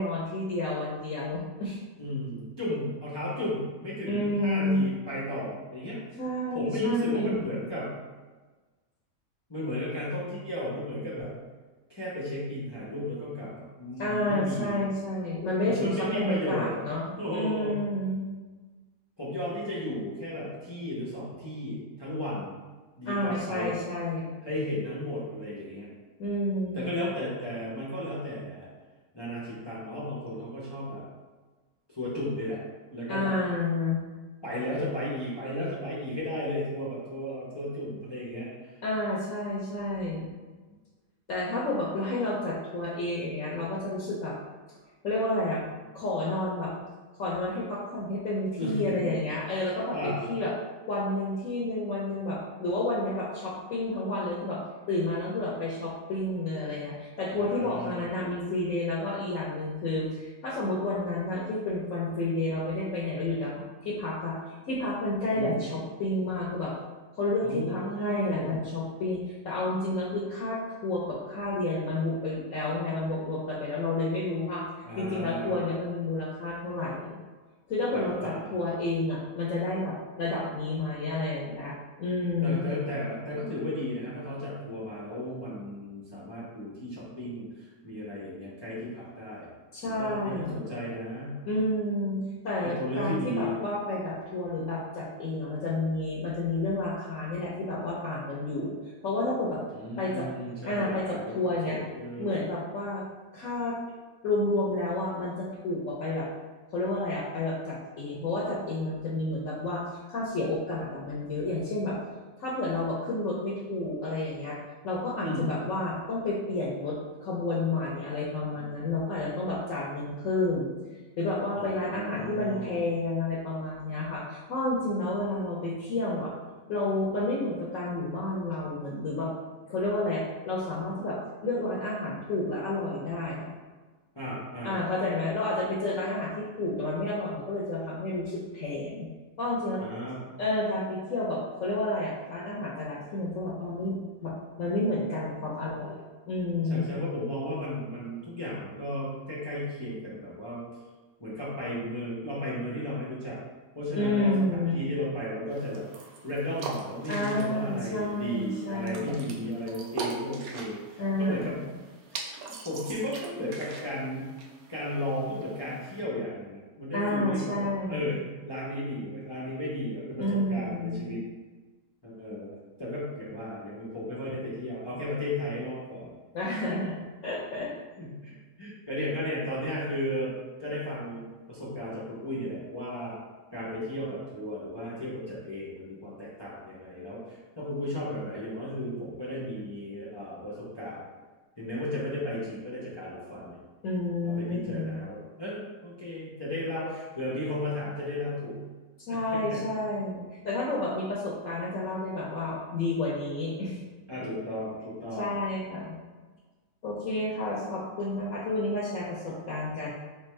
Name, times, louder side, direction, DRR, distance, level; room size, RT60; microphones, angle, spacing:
voice 1, 0.0-1.8 4.0-4.8 6.2-7.4 14.0-17.1 17.3-18.3 23.0-24.3 26.2-27.0 33.1-34.0 38.8-40.3 41.3-44.3 45.0-45.6 45.9-46.7 47.2-50.5 50.9-54.6 54.9-66.7 67.2-74.6 75.0-77.2 77.7-82.7 89.7-90.6 91.5-98.7 99.0-99.6 100.0-100.3 100.6-101.8 102.2-103.0 103.3-103.8 104.2-106.3 106.7-109.8 110.1-112.0 112.4-114.6 114.8-120.7 121.2-126.3 126.7-129.3 129.7-133.5 134.6-139.1 139.4-139.8 140.4-144.0 144.2-146.0 146.3-146.9 153.9-154.8 157.1-159.2 161.0-161.6 166.9-168.1 170.2-171.2 176.3-176.9 177.2-177.7 193.8-195.0 199.1-203.8 204.2-204.3 205.2-206.0 206.8-209.9, left 2 dB, 65° left, -4 dB, 1.1 m, -30 dB
voice 2, 2.0-6.0 6.5-7.9 9.5-11.3 11.9-14.8 15.6-17.8 19.2-22.5 23.0-23.8 24.4-25.9 26.7-28.7 29.1-31.0 31.9-32.6 32.9-33.3 34.4-38.7 48.6-49.1 49.9-50.2 57.4-58.0 65.3-65.5 67.4-68.5 74.8-75.7 77.9-78.6 82.4-89.5 89.8-91.4 92.6-93.6 99.7-102.4 115.2-115.5 121.6-122.8 134.1-134.8 139.8-140.2 146.7-150.6 151.2-153.4 153.7-155.9 156.2-161.6 162.1-162.2 162.6-164.3 164.7-168.2 168.5-171.2 172.0-176.1 178.0-180.3 180.6-183.2 183.5-191.0 191.6-193.6 194.2-198.6 199.1-199.6 204.1-205.4, left 1 dB, 25° left, -8 dB, 0.7 m, -34 dB
sound 1, 155.5-166.0, right 3 dB, 80° right, 1.1 m, -42 dB
4.0 x 3.4 x 3.2 m, 1.3 s
omnidirectional pair, 1.5 m